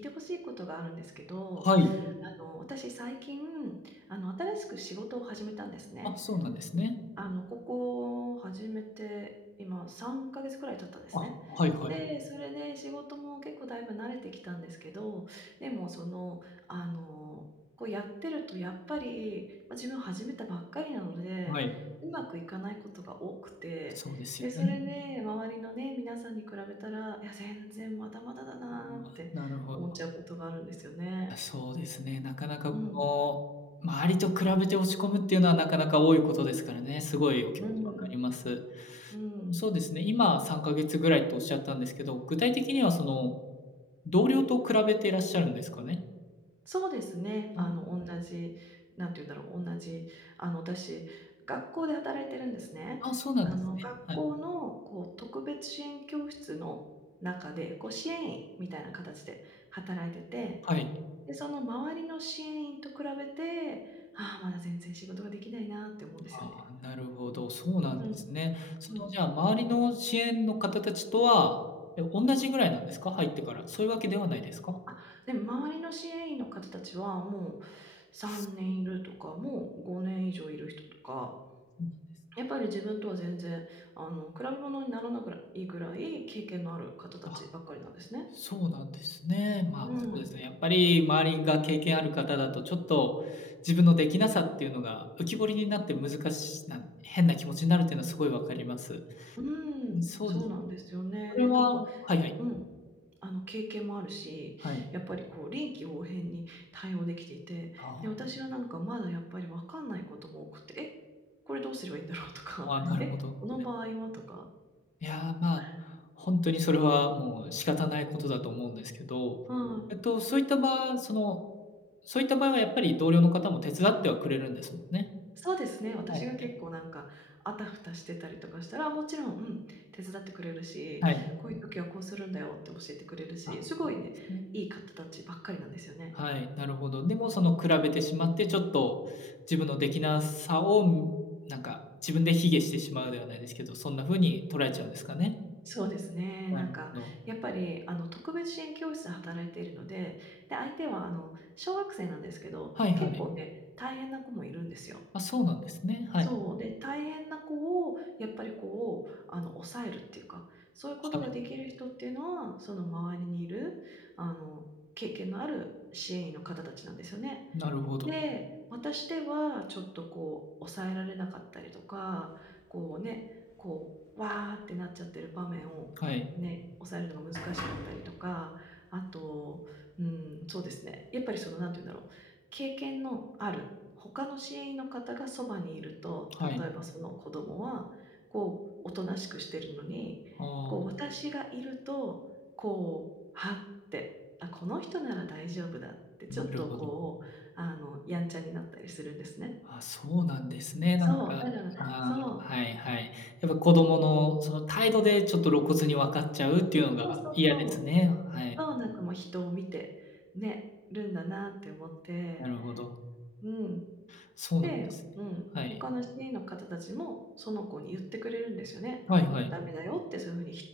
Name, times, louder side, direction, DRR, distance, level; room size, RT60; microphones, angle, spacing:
voice 1, 0.0-6.1 7.2-9.3 9.6-17.4 17.8-23.3 23.6-31.3 32.7-33.0 37.6-38.1 39.1-39.6 46.7-56.8 57.2-60.6 61.3-66.5 68.0-68.2 68.9-69.1 75.0-80.7 81.0-81.3 82.3-88.2 89.8-90.3 99.4-102.0 102.4-102.6 103.2-110.9 111.5-113.1 113.4-114.4 115.6-115.8 119.5-119.9 125.4-136.1 145.6-152.7 153.0-153.5 153.8-155.0 156.2-164.6 165.0-165.6 165.9-167.7 168.0-168.4 168.7-173.9 174.2-175.9 176.3-183.6 184.0-192.1 192.6-193.0 193.3-193.6 193.9-194.0 194.4-195.9 196.3-199.5 200.9-202.4 207.0-207.8 208.6-210.6 210.9-212.8 213.4-213.8 214.6-214.9 215.1-215.5 215.8-219.0 219.5-220.7, right 1 dB, 10° right, 1 dB, 0.5 m, -38 dB
voice 2, 6.0-6.9 11.1-11.9 21.5-21.7 24.0-24.7 28.8-29.0 29.3-29.8 31.3-33.3 33.8-37.5 38.1-39.1 39.5-43.3 44.1-46.0 47.6-47.7 53.0-53.5 54.1-54.2 60.7-60.9 66.3-68.0 68.3-68.7 69.0-71.6 72.0-74.8 81.8-81.9 87.3-87.4 88.4-99.4 99.9-100.4 101.3-102.3 104.6-104.8 107.8-108.1 112.7-113.3 115.0-115.6 116.2-119.3 120.0-121.4 122.1-125.1 126.1-126.2 131.0-131.2 133.5-133.6 134.3-134.4 136.1-141.1 141.5-141.8 142.0-145.3 146.5-147.1 152.8-153.1 155.1-156.2 167.5-168.1 176.0-176.3 186.4-186.6 190.4-190.7 196.3-196.6 199.7-201.4 201.8-202.1 202.4-207.1 207.4-208.6 212.4-212.9 214.4-214.7 215.5-215.8 219.1-219.5, left 3 dB, 35° left, 9 dB, 0.6 m, -28 dB
sound 1, 172.3-182.1, left 1 dB, 15° left, 1.8 m, -48 dB
10.0 x 5.0 x 3.0 m, 1.5 s
head